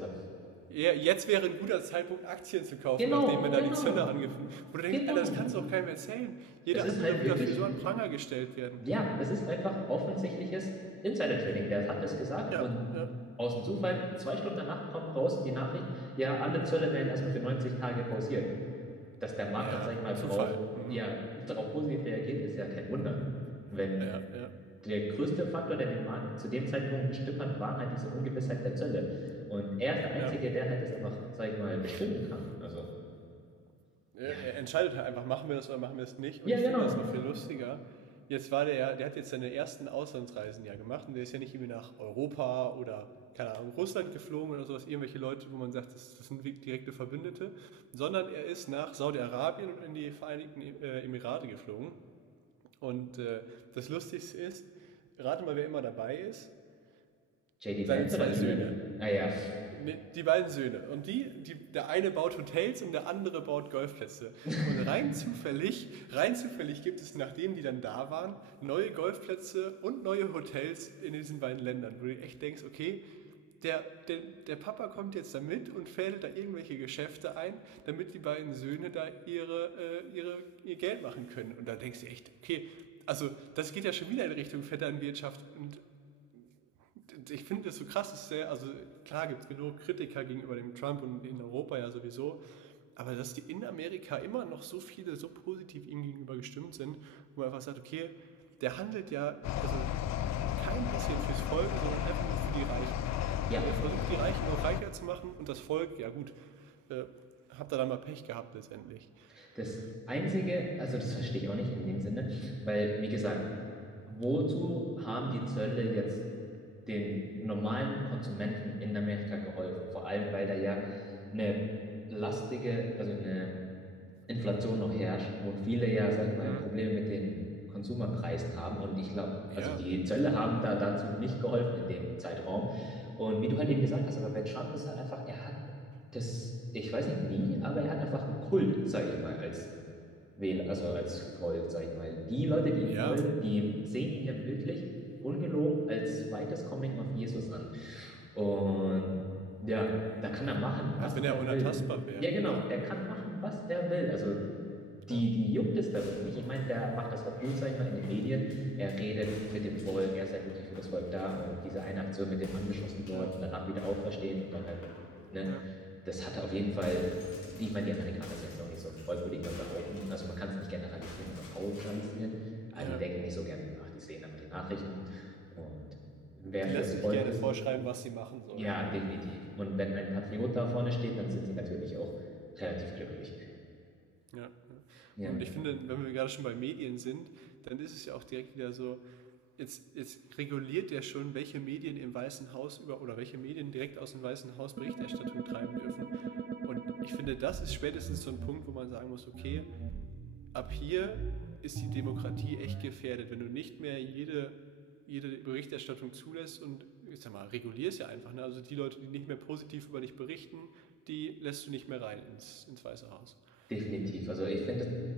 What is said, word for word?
Ja, jetzt wäre ein guter Zeitpunkt, Aktien zu kaufen, genau, nachdem man da genau. die Zölle angefangen hat. Wo du denkst, genau. das kannst du doch keinem erzählen. Jeder andere halt wird dafür so an Pranger gestellt werden. Ja, es ist einfach offensichtliches Insider-Trading. Der hat es gesagt. Ja, und ja. aus dem Zufall, zwei Stunden danach kommt raus die Nachricht, ja, alle Zölle werden erstmal für neunzig Tage pausiert. Dass der Markt, ja, sag ich mal, drauf, ja, darauf positiv reagiert, ist ja kein Wunder. Wenn ja, ja. der größte Faktor, der den Markt zu dem Zeitpunkt bestimmt hat, war halt diese Ungewissheit der Zölle. Und er ist der Einzige, ja. der halt das einfach, sag ich mal, bestimmen kann. Also. Ja, er entscheidet halt einfach, machen wir das oder machen wir es nicht. Und ja, ich genau. finde das noch viel lustiger. Jetzt war der, der hat jetzt seine ersten Auslandsreisen ja gemacht und der ist ja nicht irgendwie nach Europa oder, keine Ahnung, Russland geflogen oder sowas, irgendwelche Leute, wo man sagt, das, das sind direkte Verbündete, sondern er ist nach Saudi-Arabien und in die Vereinigten Emirate geflogen. Und äh, das Lustigste ist, rate mal, wer immer dabei ist. J D Seine zwei Söhne. Ah ja. Die beiden Söhne. Und die, die, der eine baut Hotels und der andere baut Golfplätze. Und rein zufällig, rein zufällig gibt es, nachdem die dann da waren, neue Golfplätze und neue Hotels in diesen beiden Ländern, wo du echt denkst, okay, der, der, der Papa kommt jetzt da mit und fädelt da irgendwelche Geschäfte ein, damit die beiden Söhne da ihre, äh, ihre, ihr Geld machen können. Und da denkst du echt, okay, also das geht ja schon wieder in Richtung Vetternwirtschaft und ich finde das so krass, ist sehr, also klar gibt es genug Kritiker gegenüber dem Trump und in Europa ja sowieso, aber dass die in Amerika immer noch so viele so positiv ihm gegenüber gestimmt sind, wo man einfach sagt, okay, der handelt ja also kein bisschen fürs Volk, sondern einfach nur für die Reichen. Ja. Er versucht die Reichen noch reicher zu machen und das Volk, ja gut, äh, habt ihr dann mal Pech gehabt letztendlich. Das Einzige, also das verstehe ich auch nicht in dem Sinne, weil wie gesagt, wozu haben die Zölle jetzt den normalen Konsumenten in Amerika geholfen, vor allem weil da ja eine lastige, also eine Inflation noch herrscht und viele ja, sag ich mal, Probleme mit den Konsumerpreisen haben und ich glaube, also ja. die Zölle haben da dazu nicht geholfen in dem Zeitraum und wie du halt eben gesagt hast, aber bei Trump ist halt einfach, er hat das, ich weiß nicht wie, aber er hat einfach einen Kult, sag ich mal, als Wähler, also als Volk, sag ich mal. Die Leute, die ihn ja. wollen, die sehen ihn ja wirklich ungelogen als zweites Coming of Jesus an. Und ja, da kann er machen, was wenn er unantastbar wäre. Ja genau, er kann machen, was er will. Also die, die juckt es damit nicht. Ich meine, der macht das doch gut, sag ich mal, in den Medien. Er redet mit dem Volk, er ist halt wirklich für das Volk da. Und diese eine Aktion mit dem angeschossen worden, danach wieder auferstehen und dann halt, ne, das hat er auf jeden Fall, ich meine, die Amerikaner sind jetzt noch nicht so freundlich, was behaupten. Also man kann es nicht generalisieren oder pauschalisieren. Also die denken nicht so gerne nach, die sehen aber die Nachrichten. Und wer die lassen sich gerne vorschreiben, was sie machen sollen. Ja, definitiv. Und wenn ein Patriot da vorne steht, dann sind sie natürlich auch relativ glücklich. Ja. ja. Und ich finde, wenn wir gerade schon bei Medien sind, dann ist es ja auch direkt wieder so, jetzt, jetzt reguliert der schon, welche Medien im Weißen Haus über oder welche Medien direkt aus dem Weißen Haus Berichterstattung treiben dürfen. Und ich finde, das ist spätestens so ein Punkt, wo man sagen muss, okay, ab hier ist die Demokratie echt gefährdet, wenn du nicht mehr jede, jede Berichterstattung zulässt und ich sag mal, regulierst ja einfach. Ne? Also die Leute, die nicht mehr positiv über dich berichten, die lässt du nicht mehr rein ins, ins Weiße Haus. Definitiv. Also ich finde,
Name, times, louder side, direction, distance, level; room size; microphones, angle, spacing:
voice 1, 0.7-8.9 12.5-13.1 19.6-19.9 20.2-21.0 24.0-24.6 30.2-30.4 31.8-32.0 34.1-38.0 38.3-52.0 52.8-56.5 57.8-58.7 59.7-73.2 73.6-85.8 86.3-86.5 87.1-98.2 98.6-100.1 100.4-103.0 103.5-107.2 107.5-109.5 126.4-126.7 129.5-129.8 142.9-143.2 151.0-152.6 155.1-155.2 163.1-163.3 165.4-165.7 168.9-169.0 172.8-173.0 175.5-175.7 176.5-179.0 184.3-189.2 189.6-196.4 196.7-199.8 200.5-201.2 201.6-204.6 205.1-213.3, right 13 dB, 80° right, 0.5 m, -37 dB
voice 2, 3.0-4.0 4.9-5.4 6.7-7.5 8.8-10.7 11.0-12.8 13.4-18.5 19.2-20.5 20.9-23.2 23.7-24.0 24.8-32.9 34.2-34.4 36.4-37.0 57.6-58.6 59.0-59.5 64.4-64.8 103.5-103.7 109.3-109.8 110.1-113.4 114.1-116.2 116.9-121.0 121.3-121.6 122.1-123.5 124.3-129.3 129.6-135.5 136.1-139.7 140.4-144.8 145.2-149.1 149.6-149.9 150.2-151.7 152.2-154.4 155.1-164.8 165.3-165.8 166.0-167.1 167.5-172.3 172.7-175.3 175.6-175.9 176.4-177.4 178.5-182.1 182.6-183.3 184.9-185.4 213.7-214.8, equal, ahead, 2.9 m, -34 dB
sound 1, 99.4-104.8, left 11 dB, 60° left, 0.5 m, -33 dB
sound 2, 155.9-159.0 159.2-162.0 162.4-163.4 163.8-165.5 165.9-166.1 166.4-170.7 171.0-172.2, left 2 dB, 85° left, 3.0 m, -51 dB
sound 3, 194.8-198.5 199.3-202.9, right 6 dB, 35° right, 0.5 m, -39 dB
12.0 x 10.0 x 4.4 m
cardioid pair, 90°, 30 cm